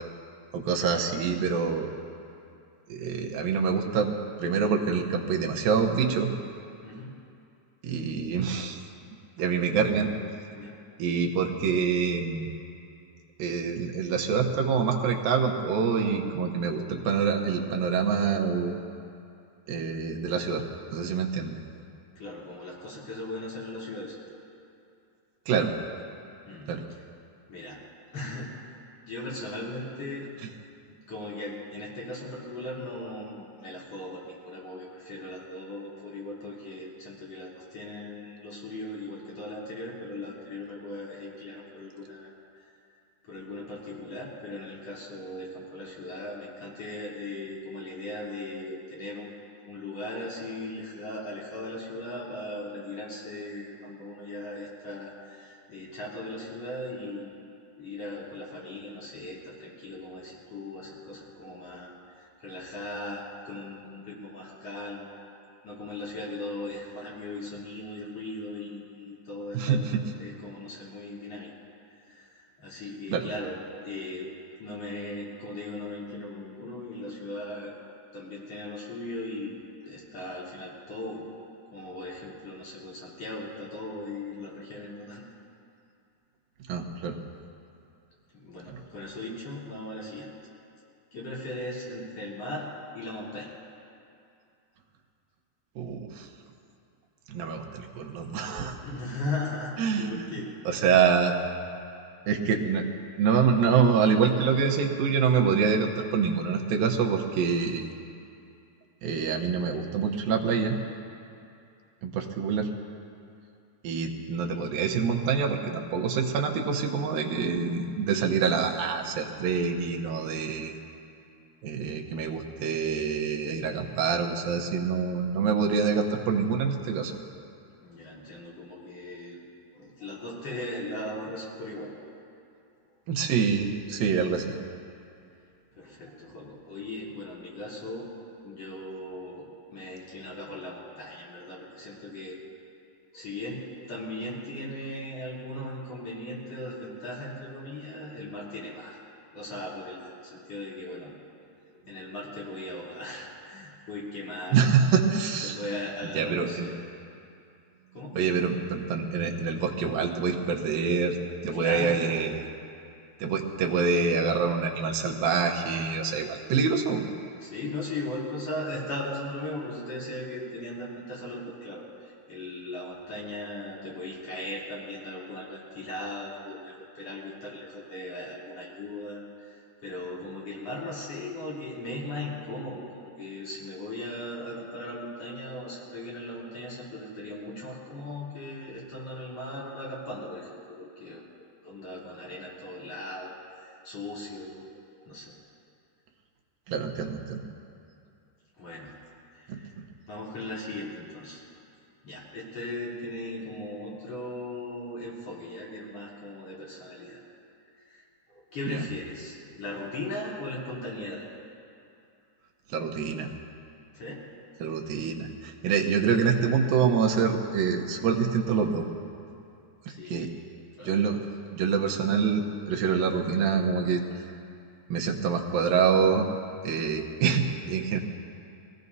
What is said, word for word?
o cosas así, pero eh, a mí no me gusta, primero porque en el campo hay demasiados bichos y, y a mí me cargan, y porque eh, en la ciudad está como más conectada con todo y como que me gusta el panorama, el panorama eh, de la ciudad, no sé si me entiendes. Claro, como las cosas que se pueden hacer en la ciudad, decís tú. Claro, Mm, claro. Mira, yo personalmente, como que en este caso en particular no me la juego por ninguna, como que prefiero las dos por igual porque siento que las dos tienen lo suyo igual que todas las anteriores, pero en las anteriores me puedo inclinar por alguna, por alguna en particular, pero en el caso del campo de la ciudad me encanta eh, como la idea de tener un, un lugar así leja- alejado de la ciudad para retirarse cuando uno ya está eh, chato de la ciudad y ir a- con la familia, no sé, estar tranquilo, como decís tú, hacer cosas como más relajadas, con un, un ritmo más calmo, no como en la ciudad que todo es rápido y sonido y ruido y, y todo está, es como, no sé, muy dinámico. Así que, Claro. claro, eh, no me, como te digo, no me inclino por ninguno y la ciudad también tiene lo suyo y está al final todo, como por ejemplo, no sé, pues en Santiago está todo y en las regiones no tanto. Ah, claro, Bueno, claro. con eso dicho, vamos a la siguiente. ¿Qué prefieres entre el mar y la montaña? Uf, no me gusta ninguno de los dos. ¿Y por qué? O sea, es que no, no, no, al igual que lo que decías tú, yo no me podría decantar por ninguno en este caso porque eh, a mí no me gusta mucho la playa en particular. Y no te podría decir montaña porque tampoco soy fanático así como de que de salir a, la, a hacer trekking o de eh, que me guste ir a acampar o cosas así. No, no me podría decantar por ninguna en este caso. Ya entiendo como que las dos te las aborreces por igual. Sí, sí, algo así. Perfecto, Joaco. Oye, bueno, en mi caso, yo me inclino acá por la montaña, en verdad, porque siento que si bien también tiene algunos inconvenientes o desventajas, entre comillas, el mar tiene más. O sea, por el sentido de que, bueno, en el mar te podía ahogar, puedes quemar, te puede Ya, agarrar, no pero en- sé. ¿Cómo? oye, pero pa- pa- en el, en el bosque igual te podéis perder, te puede, Claro. eh, te puede, te puede agarrar un animal salvaje, o sea, igual es peligroso. Sí, no, sí, igual pensaba, estaba pensando lo mismo, por eso te decía que tenían desventajas los dos, claro. En la montaña te podéis caer también de algún acantilado, te podéis romper algo y estar lejos de a- alguna ayuda, pero como que el mar, no sé, como que me es más incómodo, como que si me voy a, a acampar a la montaña o a hacer trekking en la montaña, siento que estaría mucho más cómodo que estando en el mar acampando, por ejemplo, porque onda con arena en todos lados, sucio, no sé. Claro, entiendo, entiendo. Bueno. entiendo. Vamos con la siguiente entonces. Ya, este tiene como otro enfoque, ya que es más como de personalidad. ¿Qué Ya, prefieres? ¿La rutina o la espontaneidad? la rutina, ¿Sí? la rutina. Mira, yo creo que en este punto vamos a ser eh, súper distintos los dos, Sí, porque yo en lo, probablemente. yo en lo personal prefiero la rutina, como que me siento más cuadrado. eh, en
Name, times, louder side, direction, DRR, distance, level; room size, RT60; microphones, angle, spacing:
voice 1, 0.5-1.9 2.9-4.1 4.4-6.3 7.8-8.8 9.4-10.1 11.0-12.5 13.4-18.7 19.7-20.7 20.9-21.6 25.5-25.8 26.7-26.8 69.5-70.0 73.1-73.2 86.7-87.2 88.7-88.8 95.8-96.3 97.3-98.8 99.8-100.3 100.7-101.3 102.3-102.9 103.2-107.9 109.0-110.8 112.0-112.7 113.8-120.8 121.6-127.1 133.1-134.5 154.5-155.6 156.1-156.7 158.1-161.2 161.4-162.5 163.2-167.1 196.7-197.4 199.5-199.8 208.7-208.9 212.7-213.3 214.6-218.9 220.1-220.3 220.8-221.2 221.5-224.0 224.9-226.3 226.6-228.0, right 6 dB, 70° right, 2 dB, 2.6 m, -26 dB
voice 2, 6.8-7.1 10.5-10.7 22.2-24.2 26.4-26.7 26.9-27.0 27.5-27.8 28.1-28.5 29.0-30.3 31.1-42.6 43.2-49.3 49.6-57.3 57.8-65.2 65.6-69.9 70.1-71.5 72.0-73.6 73.8-74.3 74.6-77.7 78.1-81.3 81.7-85.2 88.3-90.3 91.1-92.7 92.9-93.5 98.8-100.5 121.8-122.0 127.8-129.4 129.7-131.9 135.7-138.1 138.4-142.4 143.1-149.0 149.3-151.1 151.9-154.6 155.4-156.7 157.9-158.1 161.5-162.0 167.4-191.3 191.6-195.4 198.6-198.9 199.2-199.7 200.1-201.4 202.0-207.2 207.7-211.3 213.9-214.2 219.9-220.3 220.7-221.1, left 1 dB, 40° left, -6 dB, 4.2 m, -38 dB
25.5 x 17.0 x 2.7 m, 2.5 s
omnidirectional pair, 4.5 m